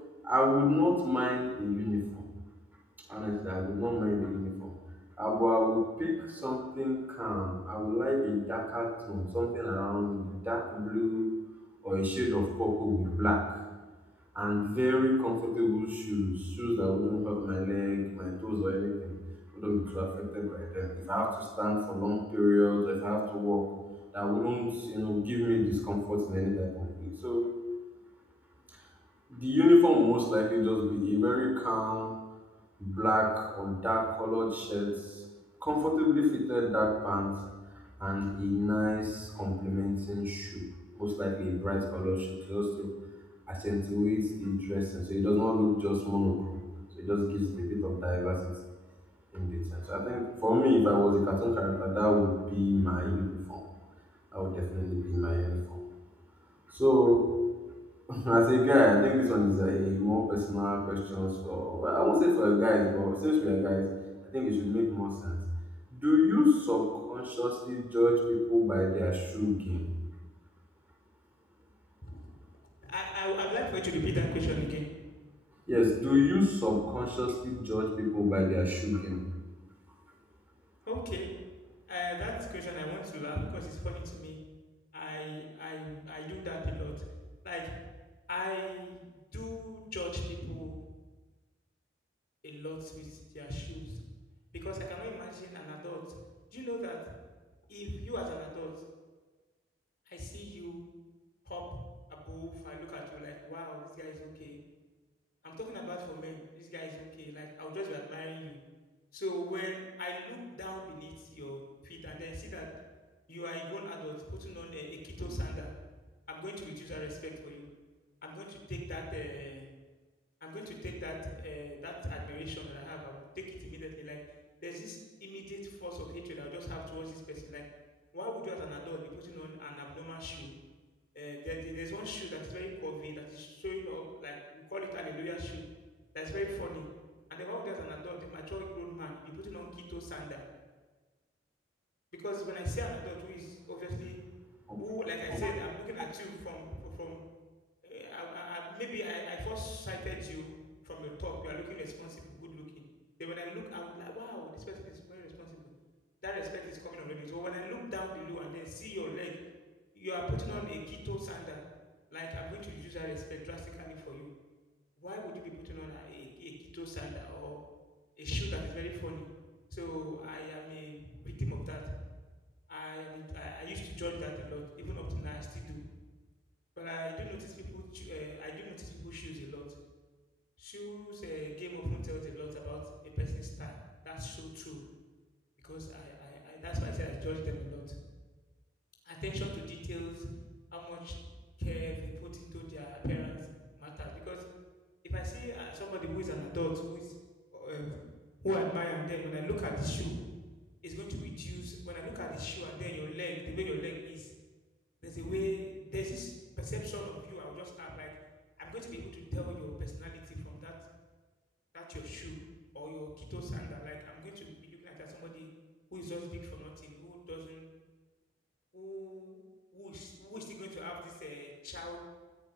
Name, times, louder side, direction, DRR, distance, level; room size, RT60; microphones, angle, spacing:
voice 1, 0.2-2.3 3.1-4.7 5.2-11.3 11.8-13.4 14.3-19.1 19.5-23.6 24.1-27.5 29.3-32.1 32.8-35.2 35.6-37.3 38.0-40.7 41.0-42.9 43.5-46.6 47.0-48.4 49.3-53.6 54.3-55.8 56.7-57.3 58.1-63.9 64.3-65.4 65.9-69.9 75.7-79.2 144.7-144.8, left 1 dB, 10° right, 0 dB, 5.6 m, -28 dB
voice 2, 72.0-72.4 72.8-74.8 80.9-81.3 81.9-84.4 84.9-87.1 87.4-87.7 88.3-90.8 92.4-94.0 94.5-96.0 96.5-97.0 97.7-98.7 100.1-100.8 101.5-101.8 102.1-104.6 105.4-108.6 109.1-112.7 113.3-115.7 116.3-117.7 118.2-119.7 120.4-124.2 124.6-127.6 128.1-130.5 131.1-135.6 136.1-136.9 137.3-140.4 142.1-144.2 144.8-147.2 147.8-150.5 150.8-152.6 153.2-155.6 156.2-159.4 159.9-161.6 162.1-164.3 165.0-167.6 168.2-169.3 169.7-171.9 172.7-175.8 176.8-179.8 180.6-183.8 184.0-184.8 185.6-187.9 189.1-190.3 190.7-191.2 191.6-193.4 193.8-194.4 195.0-197.2 197.5-198.0 198.4-200.2 200.8-204.3 205.0-208.1 208.6-210.7 211.7-212.4 212.7-215.5 215.9-217.6 218.7-219.4 219.7-222.0, left 1 dB, 55° left, 2 dB, 5.7 m, -40 dB
24.5 x 21.0 x 6.2 m, 1.3 s
head